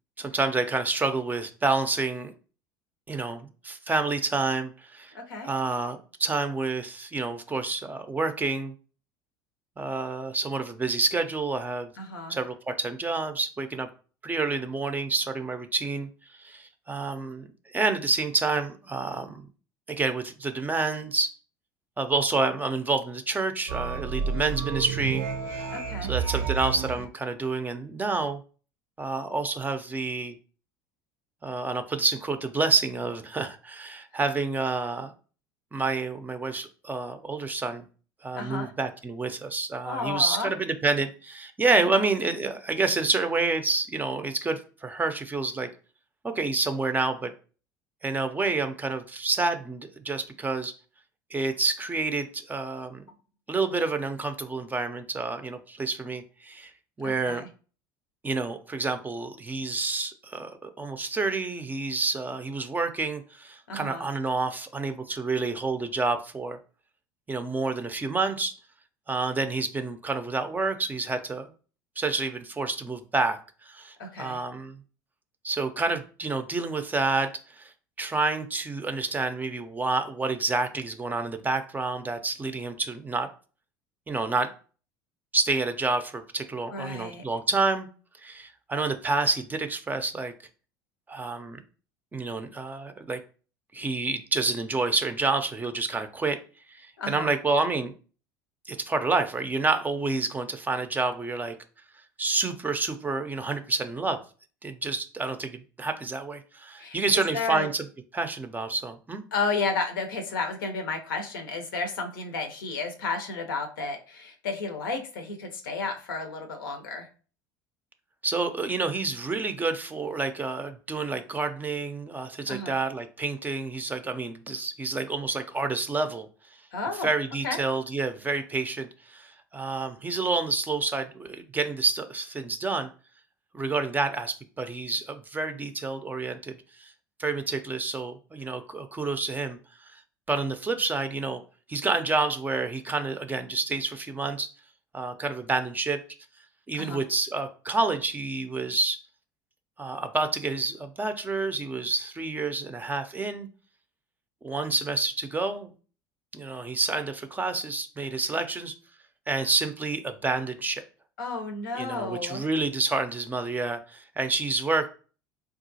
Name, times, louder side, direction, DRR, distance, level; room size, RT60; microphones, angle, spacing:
voice 1, 0.2-2.3 3.1-5.2 5.4-8.7 9.8-11.9 12.3-13.9 14.2-19.4 19.9-21.3 22.0-25.2 26.0-28.4 29.0-30.4 31.4-35.1 35.7-37.9 38.2-45.7 46.2-47.3 48.0-50.7 51.3-53.0 53.5-56.7 57.0-57.4 58.2-66.6 67.3-68.5 69.1-71.5 72.0-74.8 75.4-77.7 78.0-83.3 84.1-84.5 85.3-87.9 88.2-90.3 91.1-91.6 92.1-93.2 93.7-96.4 96.7-97.9 98.7-101.6 102.2-104.2 104.6-107.8 108.1-109.3 118.2-126.3 126.9-132.9 133.5-136.9 137.2-140.0 140.3-141.4 141.7-144.5 144.9-146.0 146.7-149.0 149.8-153.5 154.4-155.7 156.3-158.7 159.3-160.8 161.8-164.9, right 3 dB, 15° right, 8 dB, 0.4 m, -28 dB
voice 2, 5.1-5.5 12.0-12.4 25.7-26.1 38.3-38.7 39.8-40.5 41.7-42.1 57.0-57.5 63.7-64.0 74.0-74.4 86.7-87.2 97.0-97.3 106.8-107.7 109.3-117.1 122.5-122.7 126.7-127.1 127.4-127.6 146.8-147.0 161.2-162.4, left 3 dB, 85° left, 5 dB, 0.6 m, -32 dB
sound 1, 23.7-27.0, right 6 dB, 75° right, 0.5 m, -30 dB
3.7 x 2.4 x 2.7 m, 0.38 s
hypercardioid pair, 80°, 11 cm